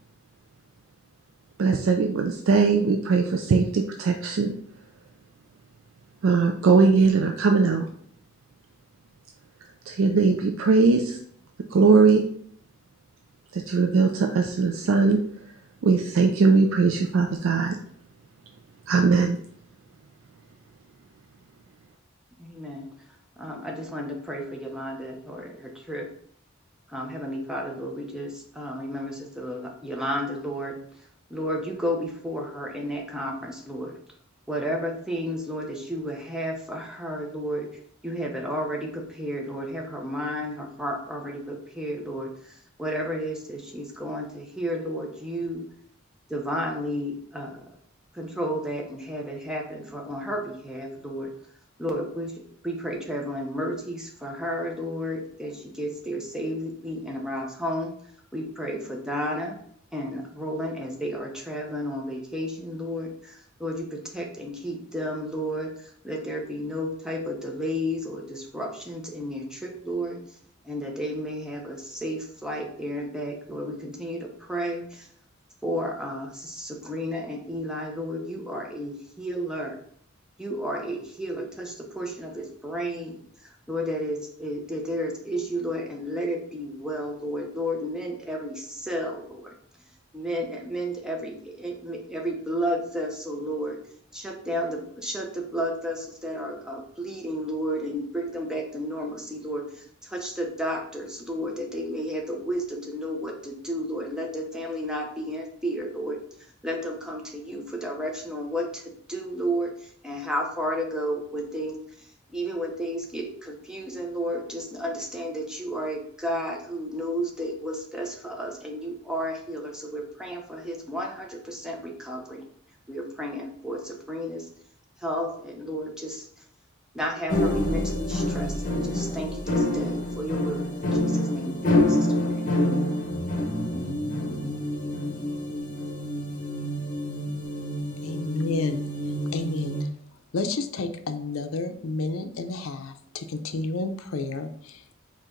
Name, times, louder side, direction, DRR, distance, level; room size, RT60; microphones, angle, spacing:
voice 1, 1.6-4.5 6.2-7.9 9.9-11.2 11.7-12.2 13.5-15.2 15.8-17.8 18.9-19.4, right 4 dB, 70° right, 3 dB, 0.4 m, -20 dB
voice 2, 22.4-22.9 23.4-26.1 26.9-30.7 31.3-33.9 34.5-37.7 38.0-45.6 46.3-47.6 48.1-51.3 51.8-52.3 52.6-57.9 58.3-59.6 59.9-70.2 70.6-75.1 75.6-79.8 80.4-89.5 90.1-93.8 94.1-106.2 106.6-111.8 112.3-122.4 122.9-124.5 125.0-126.3 126.9-132.9, equal, 5° right, 0 dB, 0.8 m, -32 dB
sound 1, 127.3-139.8, left 1 dB, 40° left, 1.0 m, -27 dB
voice 3, 138.0-138.8 139.3-139.9 140.3-144.8, left 3 dB, 90° left, 8 dB, 0.5 m, -30 dB
4.5 x 2.9 x 3.8 m, 0.62 s
head